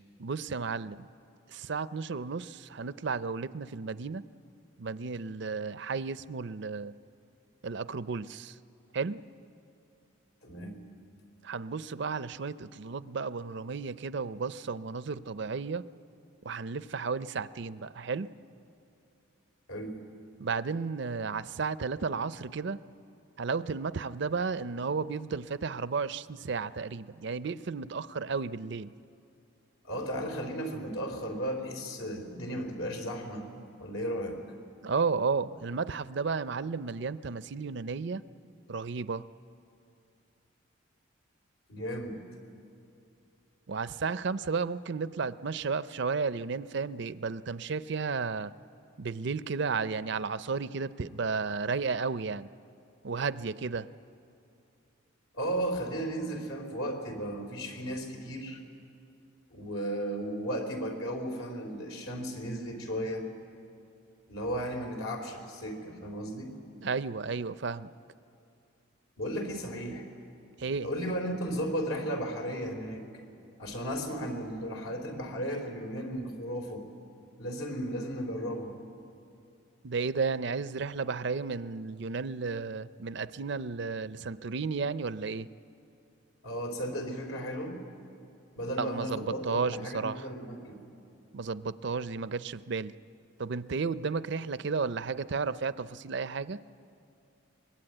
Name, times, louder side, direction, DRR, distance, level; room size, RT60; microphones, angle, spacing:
voice 1, 0.2-1.1 1.5-4.2 4.8-6.9 7.6-8.6 8.9-9.2 11.4-15.8 16.4-18.3 20.4-22.8 23.4-28.9 34.8-38.2 38.7-39.3 43.7-48.5 49.0-52.5 53.0-53.9 66.8-67.9 70.6-70.9 79.8-85.5 88.8-90.3 91.3-92.9 93.4-96.6, right 4 dB, 55° right, 15 dB, 0.5 m, -33 dB
voice 2, 10.4-10.8 19.7-20.0 29.8-33.5 33.8-34.4 41.7-42.2 55.3-58.6 59.5-63.3 64.3-66.5 69.2-70.1 70.8-73.1 73.6-76.8 77.4-78.8 86.4-87.8 88.6-90.8, equal, 80° left, 3 dB, 3.6 m, -35 dB
23.5 x 21.0 x 8.9 m, 2.7 s
head